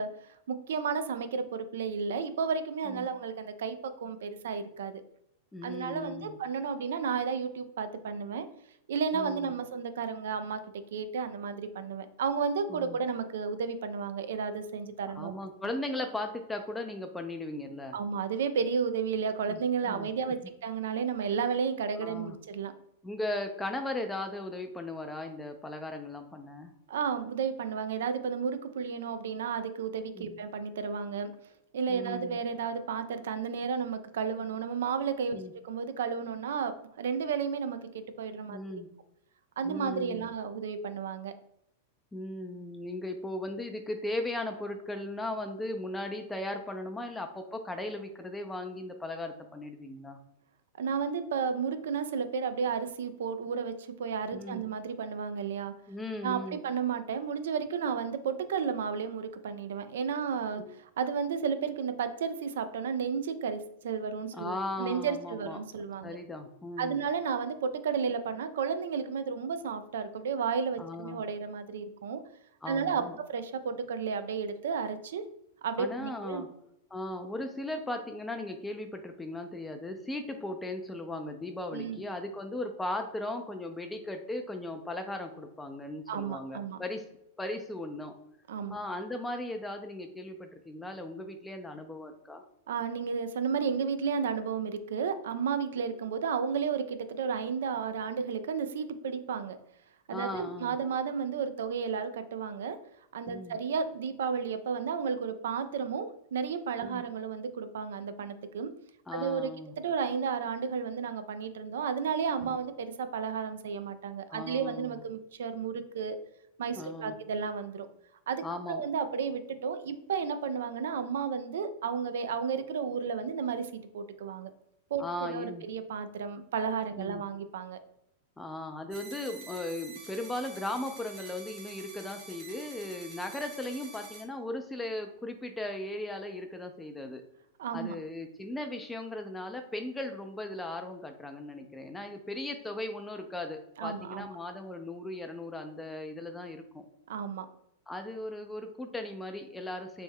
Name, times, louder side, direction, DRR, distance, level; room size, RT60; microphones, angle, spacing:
voice 1, 0.0-5.0 5.6-8.5 8.9-10.6 10.9-15.4 17.9-22.7 26.9-31.3 31.7-38.8 39.6-41.3 50.8-55.7 56.2-66.2 66.8-72.2 72.7-75.2 75.6-76.4 81.7-82.0 86.1-86.8 88.5-88.8 92.7-99.6 100.1-102.8 103.1-108.7 109.1-116.2 116.6-117.9 118.3-124.5 124.9-127.8 137.6-138.0 143.8-144.3 147.1-147.5, right 6 dB, 75° right, 11 dB, 0.3 m, -33 dB
voice 2, 5.5-6.4 9.1-9.5 12.7-13.0 15.1-18.0 19.5-20.3 22.0-22.4 23.0-26.7 30.2-30.4 31.9-32.4 35.3-35.5 38.5-38.9 39.6-40.3 42.1-50.2 54.3-54.6 55.9-56.6 60.6-60.8 64.3-65.6 66.0-67.0 70.8-71.2 72.6-73.2 75.8-76.5 76.9-87.0 87.4-88.1 88.7-92.4 100.1-100.8 103.3-103.6 106.8-107.0 109.1-109.7 112.4-112.6 114.3-114.9 116.8-117.2 118.4-118.8 125.0-125.7 127.0-127.2 128.4-137.2 137.7-146.9 147.9-150.0, left 1 dB, 10° left, 5 dB, 0.3 m, -37 dB
sound 1, 128.9-134.2, right 4 dB, 50° right, 1.0 m, -47 dB
3.3 x 2.0 x 3.5 m, 0.80 s
hypercardioid pair, 110°, 0 cm